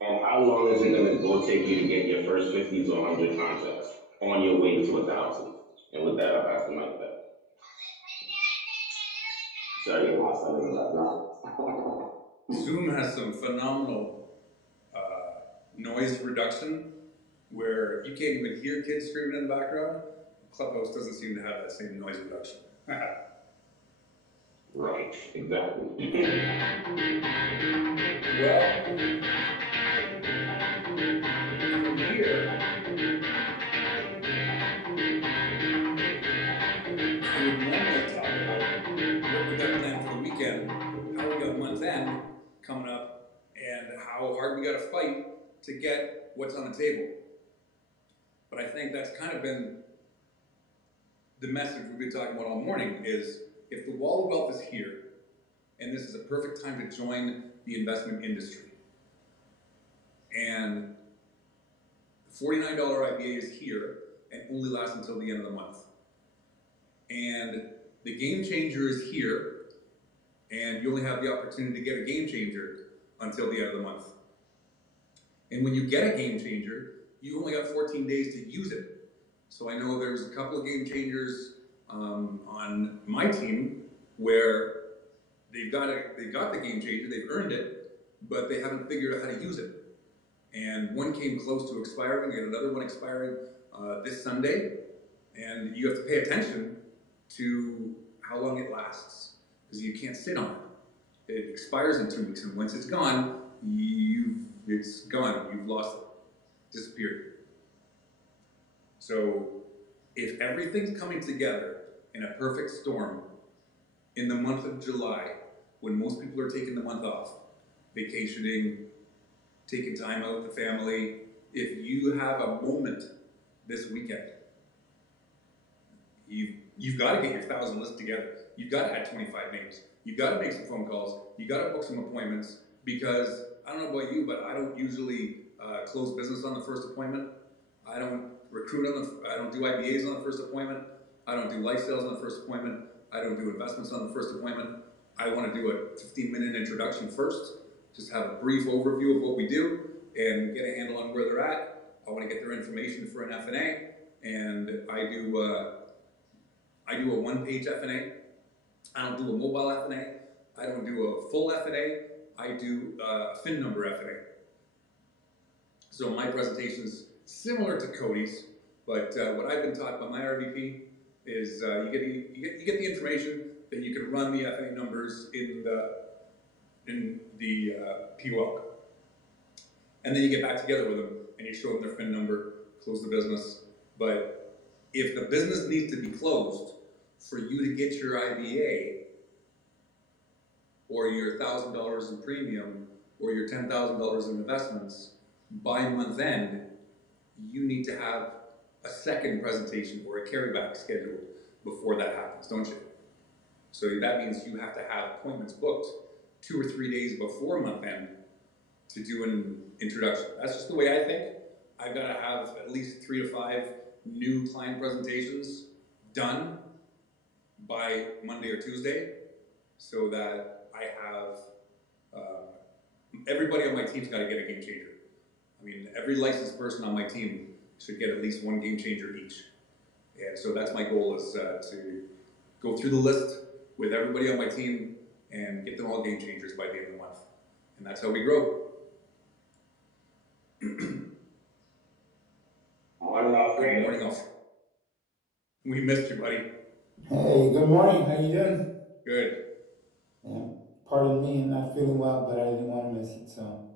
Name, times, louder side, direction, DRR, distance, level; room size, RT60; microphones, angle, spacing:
voice 1, 0.0-5.5 5.9-7.1 7.6-11.1 11.5-12.0 12.5-12.7 24.7-26.3 243.0-243.9, right 2 dB, 65° right, -6 dB, 0.4 m, -27 dB
voice 2, 12.5-14.1 14.9-15.4 15.7-16.8 17.5-20.0 20.5-22.5 22.9-23.1 28.3-28.7 31.8-32.5 37.2-38.7 39.3-40.6 41.1-42.2 42.6-43.0 43.5-45.2 45.6-46.0 46.4-47.0 48.5-49.7 51.4-53.4 53.7-54.9 55.8-57.3 57.7-58.7 60.3-60.8 62.3-63.9 64.3-65.7 67.1-67.6 68.0-69.4 70.5-72.7 73.2-74.0 75.5-76.8 77.2-78.8 79.5-81.5 81.9-83.7 84.2-84.7 85.5-87.6 88.2-89.6 90.5-93.3 93.7-94.6 95.3-96.7 97.3-97.9 98.2-99.3 99.7-100.6 101.3-103.3 103.6-105.9 106.7-107.2 109.0-109.4 110.2-111.7 112.1-113.2 114.2-115.4 115.8-117.2 117.9-118.7 119.7-121.1 121.5-122.9 123.7-124.3 126.3-128.3 128.6-129.8 130.0-131.1 131.4-132.5 132.8-135.3 135.6-137.2 137.8-138.2 138.5-140.8 141.3-142.8 143.1-144.7 145.2-147.5 147.9-149.8 150.1-151.6 152.1-153.8 154.2-155.7 156.9-158.1 158.9-160.1 160.5-161.9 162.4-164.2 165.9-167.0 167.3-168.4 168.9-170.7 171.3-173.4 173.7-175.9 176.8-178.5 180.0-181.1 181.4-182.4 182.8-183.6 184.0-184.2 184.9-186.6 187.2-188.9 190.9-192.8 193.2-195.1 195.5-196.6 197.4-198.2 198.8-201.2 201.6-202.8 203.7-205.9 206.4-208.1 208.9-211.2 211.8-213.6 214.0-215.6 216.1-216.5 217.6-219.0 219.8-220.4 220.7-221.3 222.1-222.6 223.3-224.9 225.6-227.4 227.8-229.4 230.2-232.0 232.6-233.4 233.8-234.8 235.3-237.1 237.8-238.5 240.6-241.0 243.6-244.2 245.6-246.4 249.1-249.3, left 1 dB, 60° left, 1 dB, 0.4 m, -31 dB
sound 1, 26.1-42.3, left 1 dB, 25° left, 0.8 m, -30 dB
voice 3, 247.1-248.6 250.2-250.5 250.9-253.5, left 1 dB, 20° right, -5 dB, 0.6 m, -25 dB
2.5 x 2.0 x 2.5 m, 0.89 s
head